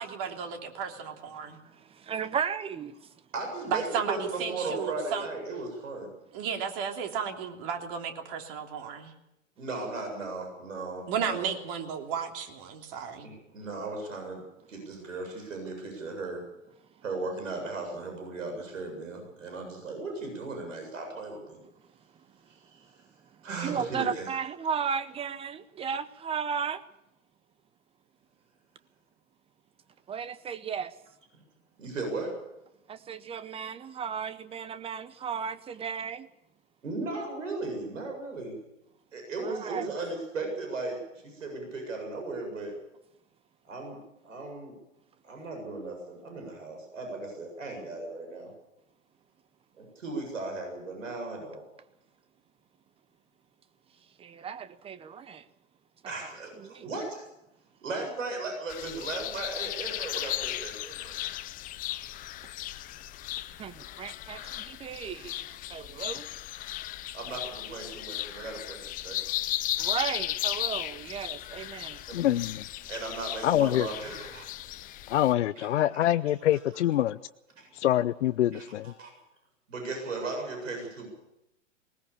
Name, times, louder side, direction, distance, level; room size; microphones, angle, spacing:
voice 1, 0.0-1.6 3.7-5.2 6.3-9.1 11.1-13.3, right 7 dB, 45° right, 3.2 m, -34 dB
voice 2, 1.9-2.9 23.5-26.8 30.1-30.9 32.9-36.3 39.4-39.9 54.2-55.4 56.6-56.9 63.6-66.3 69.8-72.0, right 7 dB, 15° right, 0.8 m, -35 dB
voice 3, 3.3-6.1 9.6-11.5 13.2-16.4 17.0-21.6 22.5-22.9 23.4-24.3 31.8-32.4 36.8-38.6 39.1-42.7 43.6-44.8 45.2-48.5 49.8-51.6 56.1-57.3 57.8-61.2 67.1-69.2 71.3-71.4 72.1-72.2 72.9-74.5 75.6-76.1 76.5-76.6 78.5-79.1 79.7-81.1, right 3 dB, 75° right, 7.7 m, -37 dB
sound 1, 58.7-75.3, left 15 dB, 20° left, 0.7 m, -36 dB
voice 4, 72.1-72.6 73.4-73.9 75.1-77.2 77.7-78.9, left 12 dB, 65° left, 0.7 m, -25 dB
19.5 x 19.5 x 7.1 m
hypercardioid pair, 115°, 39 cm